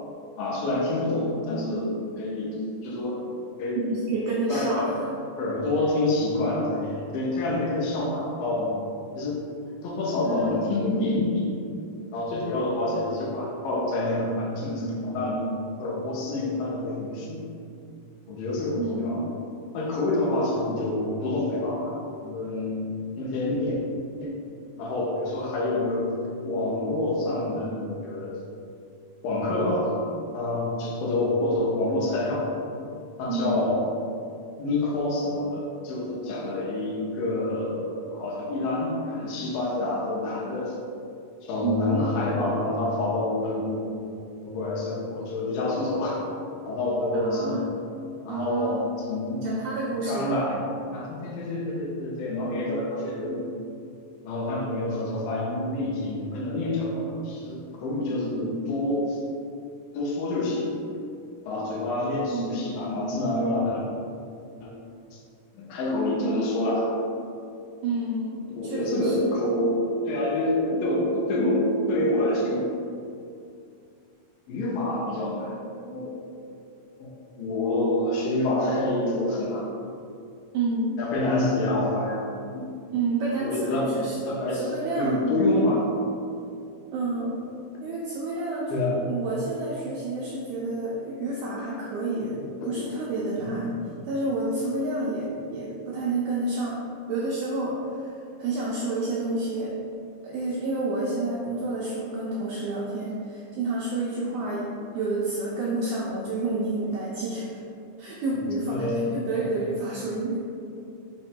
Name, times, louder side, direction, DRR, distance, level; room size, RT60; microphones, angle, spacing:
voice 1, 0.4-3.3 3.6-3.8 4.5-4.9 5.4-8.9 9.2-9.5 9.8-11.6 12.1-15.5 15.8-17.5 18.3-19.2 19.7-23.8 24.2-24.5 24.8-26.2 26.4-28.4 29.2-30.1 30.3-32.5 33.2-34.0 34.6-40.8 41.5-43.8 44.4-46.2 46.7-47.8 48.2-49.5 49.9-50.7 50.9-53.5 54.2-59.3 59.9-60.8 61.5-63.8 64.6-64.8 65.1-65.2 65.5-67.0 68.6-72.8 74.5-76.3 77.0-79.7 81.0-82.7 83.4-83.9 84.3-86.0 88.7-89.1 92.6-92.8 93.4-93.6 104.3-104.6 108.7-109.2, left 1 dB, 80° left, -4 dB, 2.4 m, -27 dB
voice 2, 3.8-5.2 10.2-10.6 18.8-19.4 33.3-33.6 41.6-42.0 47.1-47.6 48.3-48.8 49.4-50.3 61.8-61.9 62.3-62.6 67.8-69.3 80.5-81.0 82.9-84.2 84.5-85.3 86.9-87.4 87.8-93.7 94.1-96.8 97.1-99.7 100.2-104.6 104.9-107.6 108.0-110.4, right 2 dB, 85° right, -5 dB, 1.7 m, -29 dB
5.6 x 2.1 x 4.3 m, 2.5 s
omnidirectional pair, 4.0 m